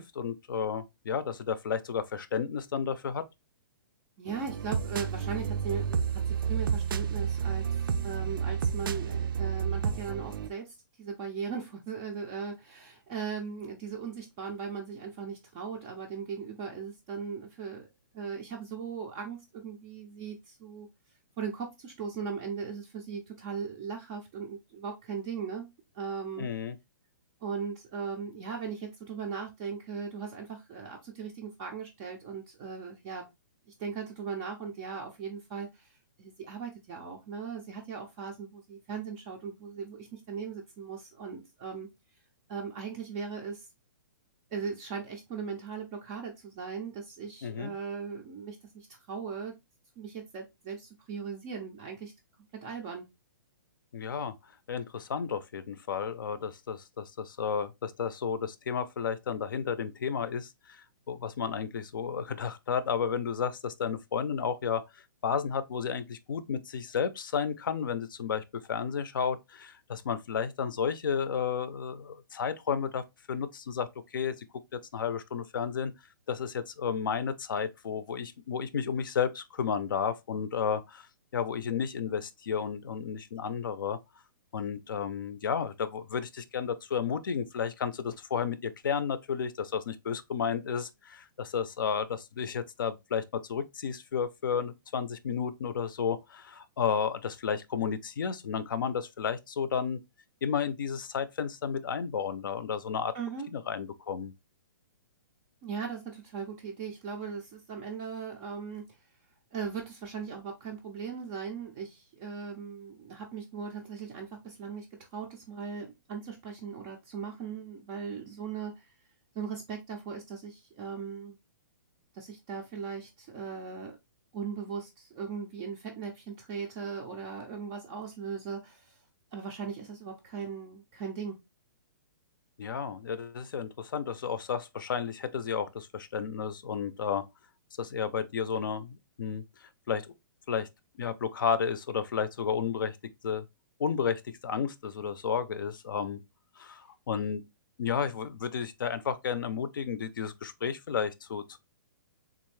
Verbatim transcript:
und, äh, ja, dass sie da vielleicht sogar Verständnis dann dafür hat? Ja, ich glaube, äh, wahrscheinlich hat sie hat sie viel mehr Verständnis als ähm, als man äh, man hat ja dann oft selbst diese Barrieren vor äh, äh, ähm, diese unsichtbaren, weil man sich einfach nicht traut, aber dem Gegenüber ist es dann für äh, ich habe so Angst, irgendwie sie zu vor den Kopf zu stoßen und am Ende ist es für sie total lachhaft und überhaupt kein Ding, ne? Ähm Mhm. und, ähm, ja, wenn ich jetzt so drüber nachdenke, du hast einfach, äh, absolut die richtigen Fragen gestellt und, äh, ja, ich denke halt so drüber nach und ja, auf jeden Fall, äh, sie arbeitet ja auch, ne? Sie hat ja auch Phasen, wo sie Fernsehen schaut und wo sie wo ich nicht daneben sitzen muss und, ähm, ähm, eigentlich wäre es also, es scheint echt nur 'ne mentale Blockade zu sein, dass ich, Mhm. äh, mich das nicht traue, mich jetzt selb selbst zu priorisieren. Eigentlich komplett albern. Ja, interessant auf jeden Fall, äh, dass dass dass das äh, dass das so das Thema vielleicht dann dahinter dem Thema ist, wo was man eigentlich so gedacht hat. Aber wenn du sagst, dass deine Freundin auch ja Phasen hat, wo sie eigentlich gut mit sich selbst sein kann, wenn sie zum Beispiel Fernsehen schaut, dass man vielleicht dann solche, äh, äh, Zeiträume dafür nutzt und sagt: „Okay, sie guckt jetzt 'ne halbe Stunde Fernsehen. Das ist jetzt, äh, meine Zeit, wo wo ich wo ich mich um mich selbst kümmern darf und, äh, ja, wo ich in mich investiere und und nicht in andere.“ Und, ähm, ja, da wo würde ich dich gern dazu ermutigen. Vielleicht kannst du das vorher mit ihr klären natürlich, dass das nicht böse gemeint ist, dass das äh, dass du dich jetzt da vielleicht mal zurückziehst für für zwanzig Minuten oder so, äh, das vielleicht kommunizierst und dann kann man das vielleicht so dann immer in dieses Zeitfenster mit einbauen da und da so 'ne Art Mhm. Routine reinbekommen. Ja, das ist 'ne total gute Idee. Ich glaube, das ist am Ende, ähm, äh, wird es wahrscheinlich auch überhaupt kein Problem sein. Ich, ähm, habe mich nur tatsächlich einfach bislang nicht getraut, das mal anzusprechen oder zu machen, weil so 'ne so 'n Respekt davor ist, dass ich ähm, dass ich da vielleicht, äh, unbewusst irgendwie in Fettnäpfchen trete oder irgendwas auslöse. Aber wahrscheinlich ist das überhaupt kein kein Ding. Ja, ja, das ist ja interessant, dass du auch sagst, wahrscheinlich hätte sie auch das Verständnis und, äh, dass das eher bei dir so 'ne, hm, vielleicht vielleicht, ja, Blockade ist oder vielleicht sogar unberechtigte unberechtigte Angst ist oder Sorge ist. Ähm, und ja, ich wü würde dich da einfach gern ermutigen, di dieses Gespräch vielleicht zu z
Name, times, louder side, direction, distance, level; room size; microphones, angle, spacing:
voice 1, 0.0-3.2 26.4-26.8 47.4-47.7 53.9-54.3 54.7-64.8 65.2-74.3 74.7-75.9 76.3-81.1 81.3-84.0 84.5-93.2 93.5-100.0 100.4-103.1 103.5-104.3 132.6-137.2 137.8-139.4 139.9-140.1 140.5-140.7 141.0-143.0 143.2-143.4 143.8-146.2 146.6-147.4 147.8-151.6, left 7 dB, 70° left, 0.5 m, -32 dB
voice 2, 4.2-7.7 8.0-17.9 18.1-20.9 21.4-25.7 25.9-26.5 27.4-33.3 33.7-41.9 42.5-43.7 44.5-49.6 50.0-52.1 52.5-53.1 103.1-103.5 105.6-108.9 109.5-118.9 119.3-121.4 122.1-124.0 124.3-129.0 129.3-131.4, right 6 dB, 15° right, 0.3 m, -38 dB
sound 1, 4.3-10.5, right 7 dB, 85° right, 0.4 m, -30 dB
3.6 x 2.5 x 3.1 m
hypercardioid pair, 175°, 11 cm